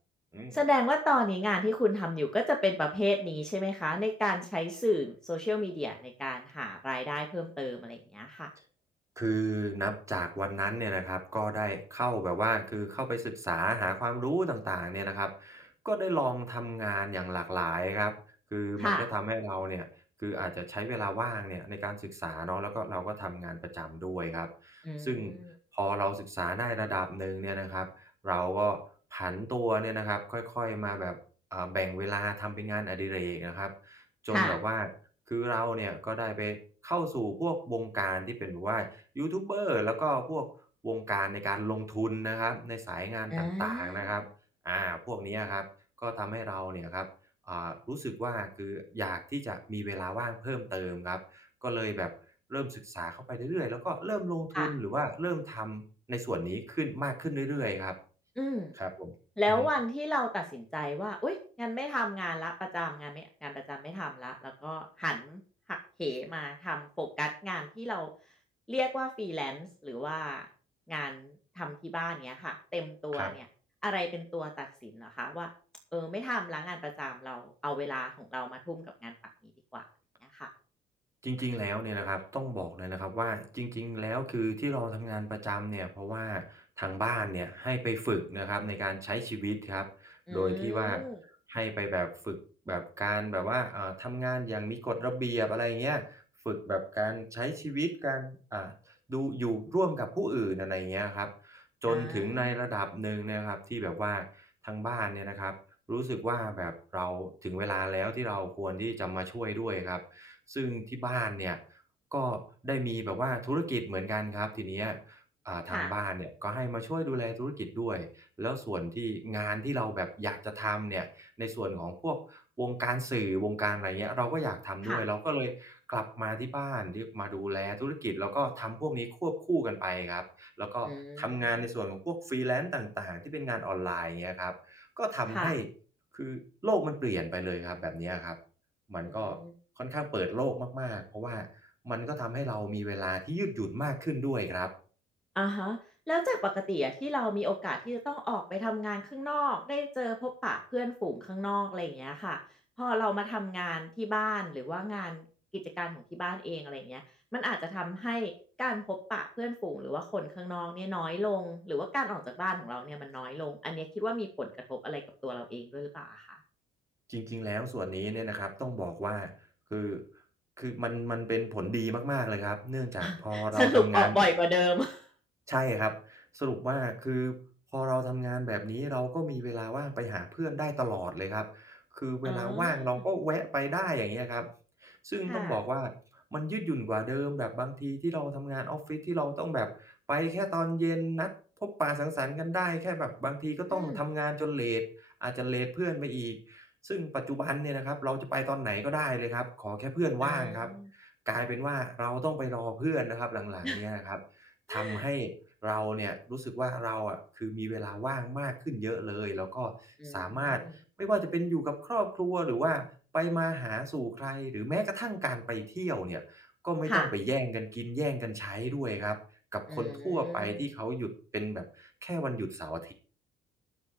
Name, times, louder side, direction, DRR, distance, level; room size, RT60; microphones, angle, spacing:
voice 1, 0.5-8.5 18.8-19.1 24.9-25.5 34.3-34.6 43.3-44.0 54.5-54.7 58.4-58.7 59.4-65.4 65.7-68.1 68.7-70.4 70.9-73.4 73.8-75.5 75.9-79.1 79.7-79.8 80.3-80.5 90.3-91.2 101.9-102.2 115.7-115.9 124.8-125.0 130.9-131.3 135.3-135.5 139.1-139.5 145.4-145.8 146.1-152.4 152.8-155.2 155.8-157.0 157.3-158.3 158.6-166.4 173.0-175.1 182.2-182.8 185.3-185.6 193.7-194.0 200.2-200.5 203.6-203.8 204.7-205.0 210.0-210.7 216.9-217.1 219.7-220.6, left 1 dB, 5° left, 1 dB, 2.3 m, -33 dB
voice 2, 9.2-18.2 18.5-19.9 20.2-25.3 25.7-28.9 29.1-31.2 31.5-34.9 35.3-40.5 40.8-44.3 44.7-45.7 46.0-47.1 47.5-52.1 52.5-55.8 56.1-58.0 58.8-59.1 59.5-59.7 73.1-73.3 81.2-91.0 91.5-92.4 92.7-105.6 105.9-111.6 112.1-135.7 136.1-138.4 138.9-139.4 139.8-144.7 167.1-169.3 169.7-170.0 170.6-174.2 175.5-177.4 177.7-184.5 184.8-191.3 191.6-205.3 205.6-219.2 219.5-222.9, right 1 dB, 15° right, 5 dB, 3.5 m, -33 dB
11.5 x 8.2 x 7.0 m, 0.39 s
cardioid pair, 110°, 17 cm